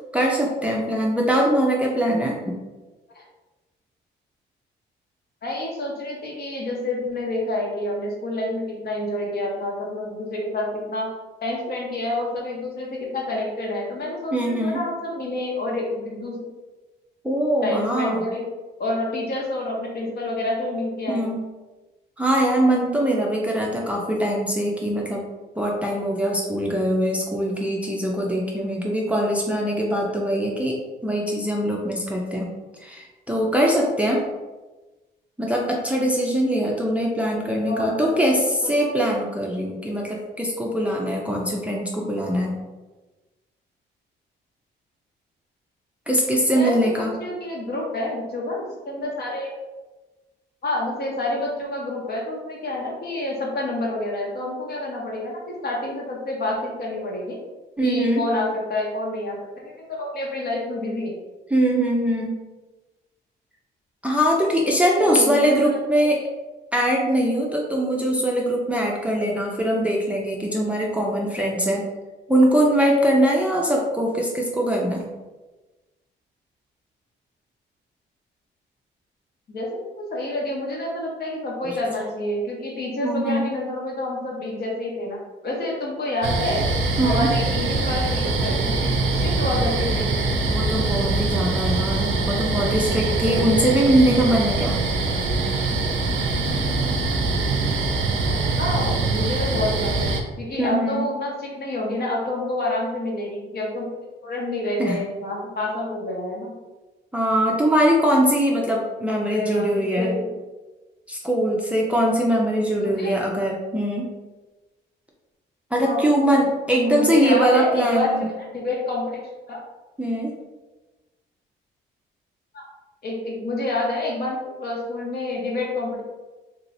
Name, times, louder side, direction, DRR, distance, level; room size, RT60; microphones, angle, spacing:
voice 1, 0.1-2.5 14.3-14.8 17.2-18.2 21.1-21.4 22.2-25.3 25.6-30.8 31.0-32.5 32.8-34.2 35.4-42.5 46.1-47.2 57.8-58.2 61.5-62.4 64.0-66.2 66.7-71.8 72.3-75.1 81.6-81.7 83.0-83.4 87.0-87.3 90.5-94.8 100.6-101.0 104.8-105.0 107.1-110.1 111.1-114.1 115.7-118.3 120.0-120.3, equal, 5° right, -2 dB, 0.5 m, -22 dB
voice 2, 5.4-11.1 11.4-16.4 17.6-18.4 18.8-21.3 37.7-38.3 38.6-38.9 46.5-49.6 50.6-57.4 57.8-61.2 65.0-66.3 79.5-86.7 87.0-90.2 98.6-100.1 100.4-103.9 104.2-106.5 109.1-110.3 112.8-113.2 115.8-116.0 116.9-119.2 119.5-119.6 122.5-122.7 123.0-126.0, left 1 dB, 50° left, -2 dB, 1.0 m, -28 dB
sound 1, 86.2-100.2, right 3 dB, 75° right, 0.5 m, -23 dB
3.0 x 2.8 x 2.6 m, 1.2 s
cardioid pair, 90°, 20 cm